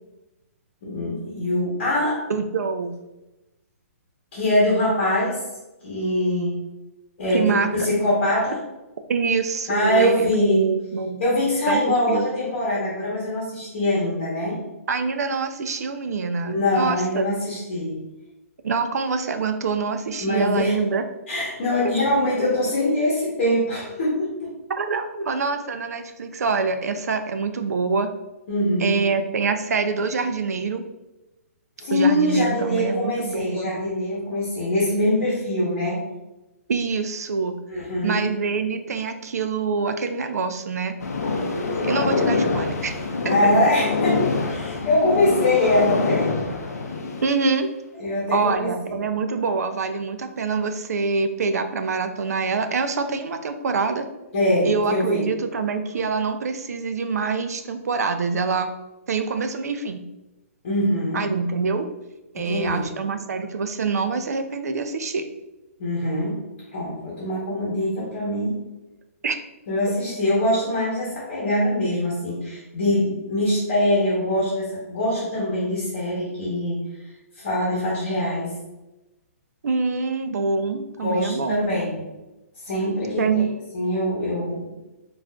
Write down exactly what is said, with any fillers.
Hum, e o ah Do Joe. Que é do rapaz que é Que tipo mata. Isso, Ah, eu ele vi. mesmo. Eu vi que saiu Tanto a outra que temporada agora, mas eu não assisti ainda, né. Ainda não assistiu, menina? Não, ainda Nossa. não assisti. Não, como você aguentou não assistir Mas ela é ainda? não, é que realmente eu tô sem ter esse tempo. Caramba, nossa, na Netflix, olha, essa é muito boa. Uhum. Eh, tem a série do Jardineiro. O Sim, Jardineiro também Jardineiro é muito comecei, boa. Jardineiro comecei, nesse mesmo perfil, né. Isso, mas Uhum. ele tem aquilo aquele negócio, né. Eu não vou te dar spoiler. É. Eu comecei ela até. Uhum. Eu até Olha, comecei. ela é muito boa, vale muito a pena você pegar pra maratonar ela. Ela só tem uma temporada, É, eu eu vi. acredito também que ela não precise de mais temporadas, ela tem o começo, meio e fim. Ali, Uhum. entendeu. Eh, acho Entendi. que é uma série que você não vai se arrepender de assistir. Uhum. Ó, vou tomar como dica pra mim pra eu assistir. Eu gosto mais dessa pegada mesmo, assim, de mistério, eu gosto dessa gosto também de série que fala de fatos reais. Hum, bom, também é Gosto bom. também. Sempre que tem, Tem assim, eu eu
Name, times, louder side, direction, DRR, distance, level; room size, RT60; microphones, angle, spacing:
voice 1, 0.8-2.2 4.3-5.4 5.8-6.5 7.2-8.6 9.7-10.7 11.2-14.6 16.4-18.0 20.1-20.7 21.3-24.5 28.5-29.0 31.8-36.0 37.7-38.2 43.3-44.2 44.5-46.3 48.0-49.0 54.3-55.3 60.6-61.3 62.3-62.9 65.8-66.4 66.7-68.6 69.7-76.8 77.4-78.5 81.0-82.0 82.6-83.4 83.7-84.7, left 1 dB, 35° left, -6 dB, 0.9 m, -23 dB
voice 2, 2.3-3.0 7.3-8.1 9.1-11.2 11.7-12.2 14.9-17.3 18.6-21.0 24.7-28.1 28.8-30.8 31.9-33.7 36.7-37.6 38.0-40.9 41.8-43.0 43.2-43.5 47.2-47.7 48.3-54.1 54.6-58.7 59.1-60.1 61.1-61.9 62.3-65.3 69.2-69.4 79.6-81.6 83.2-83.5 84.5-84.6, right 4 dB, 85° right, 8 dB, 0.4 m, -25 dB
sound 1, 41.0-47.4, left 3 dB, 90° left, 0.5 m, -25 dB
3.6 x 2.4 x 2.2 m, 1.0 s
hypercardioid pair, 175°, 8 cm